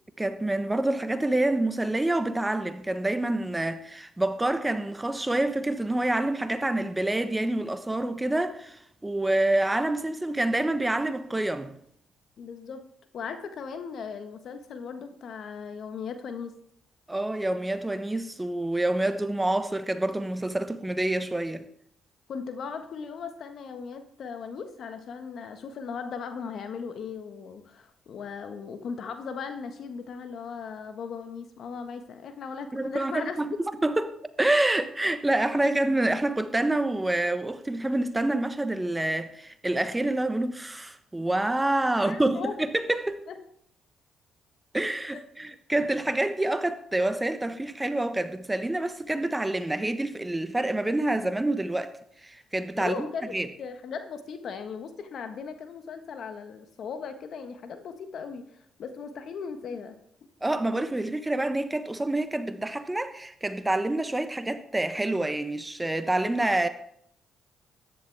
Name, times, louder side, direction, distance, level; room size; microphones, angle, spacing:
voice 1, 0.2-11.8 17.1-21.7 32.7-33.5 33.8-43.2 44.7-51.9 52.2-53.1 53.3-53.5 60.4-66.7, right 1 dB, 15° right, 1.0 m, -27 dB
voice 2, 12.4-12.9 13.1-16.6 22.3-33.4 42.0-42.5 43.3-43.4 45.1-45.2 52.8-53.3 53.6-60.0, left 6 dB, 65° left, 1.4 m, -38 dB
13.5 x 10.5 x 3.5 m
supercardioid pair, 55°, 0 cm